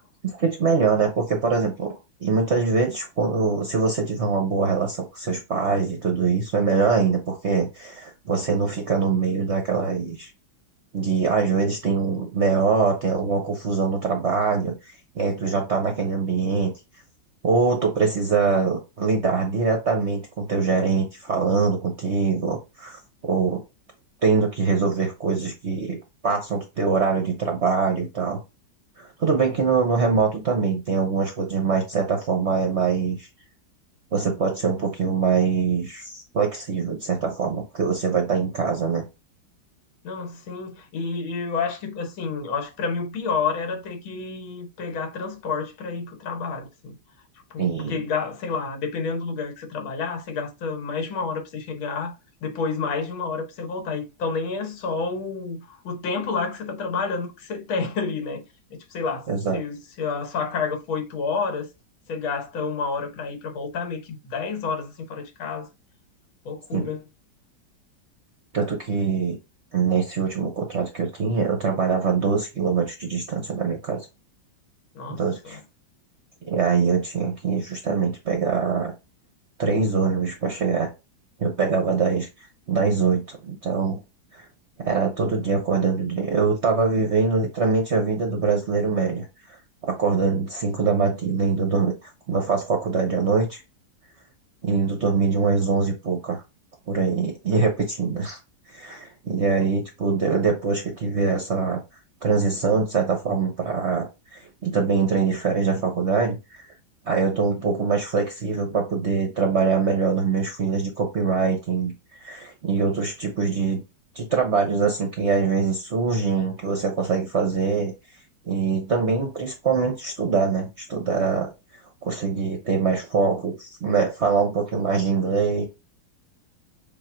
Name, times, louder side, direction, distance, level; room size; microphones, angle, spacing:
voice 1, 0.2-1.9 2.2-10.3 10.9-14.7 15.1-16.7 17.4-23.6 24.2-26.0 26.2-28.4 29.0-33.3 34.1-39.0 47.6-48.0 59.3-59.6 66.7-66.9 68.5-69.4 69.7-74.1 75.1-75.6 76.4-78.9 79.6-80.9 81.4-82.3 82.7-84.0 84.3-84.5 84.8-89.6 89.8-93.6 94.6-96.4 96.9-98.4 98.7-101.8 102.2-106.7 107.1-111.9 112.2-113.8 114.1-117.9 118.4-121.5 122.0-125.6, right 5 dB, 50° right, 0.8 m, -23 dB
voice 2, 40.0-47.0 47.5-58.4 58.7-61.7 62.1-65.7 66.5-67.0 75.0-75.6, left 4 dB, 80° left, 1.8 m, -29 dB
7.0 x 2.8 x 2.5 m
omnidirectional pair, 2.2 m